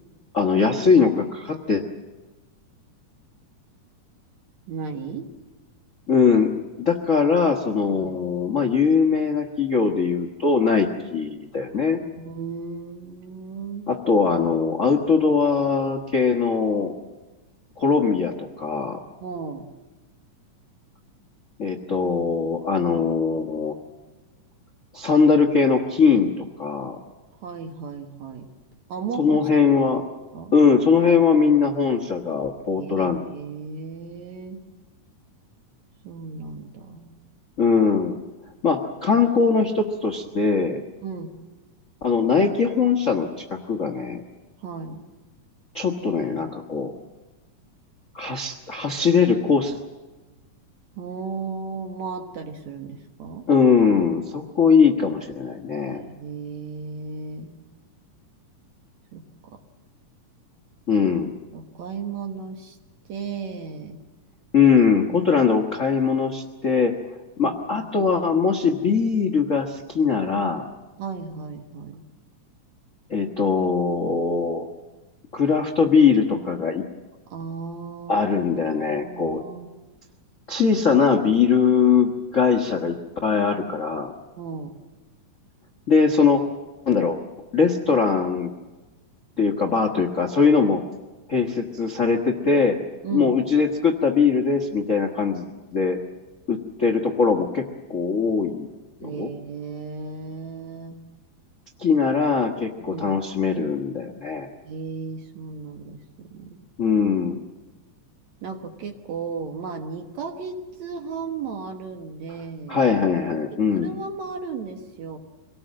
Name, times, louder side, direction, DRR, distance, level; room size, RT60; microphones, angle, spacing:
voice 1, 0.3-1.8 6.1-6.5 6.8-12.0 13.9-16.9 17.8-19.0 21.6-23.7 24.9-27.0 29.2-30.0 30.5-33.2 37.6-38.2 38.6-40.8 42.0-44.2 45.7-46.9 48.1-49.8 53.5-56.0 60.9-61.3 64.5-66.9 67.4-70.7 73.1-74.7 75.3-76.8 78.1-79.4 80.5-84.1 85.9-86.4 86.9-87.2 87.5-88.5 89.4-90.8 91.3-92.8 93.1-95.5 95.7-96.0 96.5-98.7 99.0-99.3 101.8-104.5 106.8-107.4 112.7-113.9, left 5 dB, 80° left, 5 dB, 0.7 m, -21 dB
voice 2, 4.7-5.3 7.9-8.1 12.0-13.9 18.5-18.6 19.2-19.6 27.4-28.5 28.9-29.4 30.3-30.5 32.8-34.6 36.0-37.2 41.0-41.4 44.6-45.0 51.0-53.5 55.9-57.6 59.1-59.3 61.5-62.8 63.1-64.0 67.4-67.9 71.0-72.0 77.3-78.3 78.7-79.7 84.4-84.7 93.0-93.3 99.0-101.0 102.8-103.1 104.6-106.6 108.4-112.8 113.7-115.2, right 5 dB, 60° right, 4 dB, 2.7 m, -35 dB
25.5 x 18.5 x 7.6 m, 1.2 s
omnidirectional pair, 3.7 m